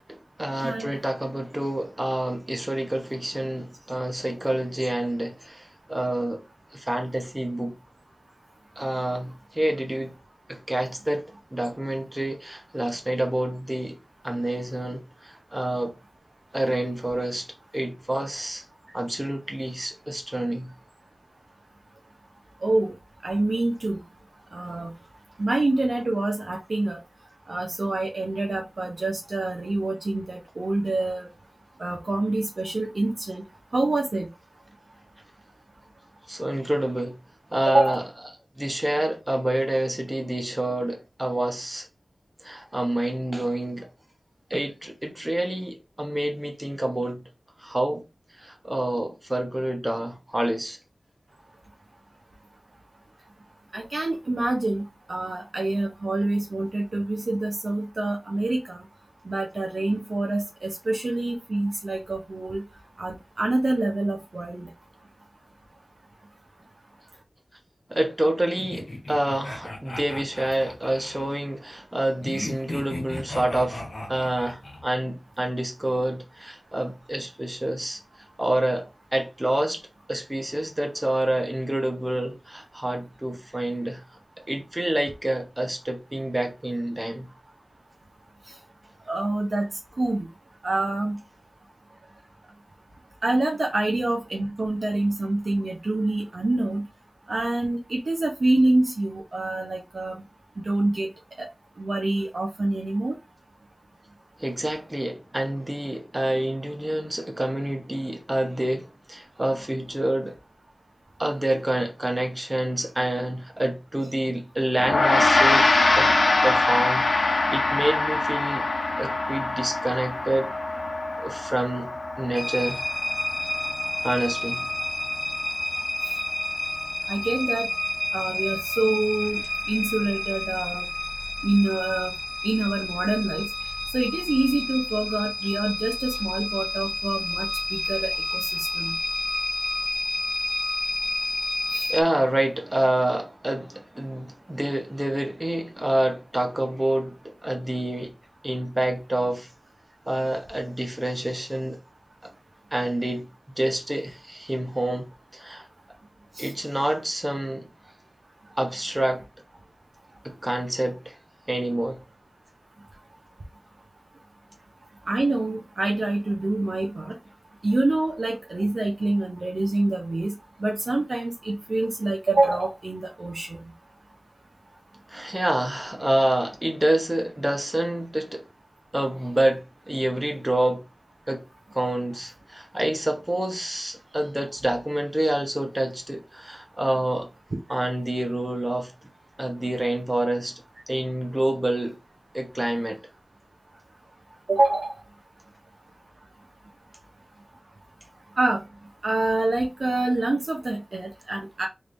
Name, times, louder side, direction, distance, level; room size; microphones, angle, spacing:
voice 1, 0.1-6.4 6.7-7.7 8.8-10.1 10.5-11.2 11.5-14.0 14.2-16.0 16.5-17.5 17.7-18.6 18.9-20.7 36.3-37.2 37.5-38.0 38.6-41.9 42.4-43.9 44.5-47.2 47.6-48.0 48.4-50.8 67.9-73.8 74.1-78.0 78.4-79.8 80.1-84.0 84.5-87.3 104.4-110.4 111.2-115.7 116.0-116.1 116.4-118.7 119.0-120.5 121.2-121.9 122.2-122.8 124.0-124.7 141.9-147.2 147.4-148.1 148.4-149.5 150.1-151.8 152.2-152.3 152.7-153.3 153.6-155.7 156.4-157.6 158.6-159.2 160.2-161.2 161.5-162.0 175.1-178.4 178.9-180.8 181.3-181.4 181.7-187.3 187.7-188.9 189.4-190.5 190.9-192.0 192.3-193.0, right 1 dB, 20° right, 0.9 m, -27 dB
voice 2, 0.6-1.0 22.6-22.9 23.2-24.0 24.5-24.9 25.4-27.0 27.5-31.3 31.8-33.4 33.7-34.3 37.7-37.9 53.7-58.8 59.3-62.6 63.0-64.7 89.1-89.7 90.0-90.3 90.6-91.2 93.2-96.9 97.3-100.2 100.6-101.1 101.4-101.5 101.8-103.1 127.1-127.7 128.1-129.4 129.7-130.8 131.4-132.1 132.4-133.5 133.9-138.9 141.7-141.9 156.4-156.5 165.1-167.1 167.6-170.3 170.6-173.6 194.5-195.0 198.4-198.6 199.0-201.7, right 2 dB, 60° right, 0.6 m, -26 dB
Sinister Laughs, 68.6-71.3 72.2-74.8, left 1 dB, 65° left, 1.4 m, -36 dB
Gong, 114.8-124.4, left 2 dB, 90° left, 0.8 m, -23 dB
sound 1, 122.3-142.0, left 1 dB, 45° left, 0.6 m, -30 dB
3.4 x 3.1 x 2.6 m
wide cardioid pair, 65°, 0 cm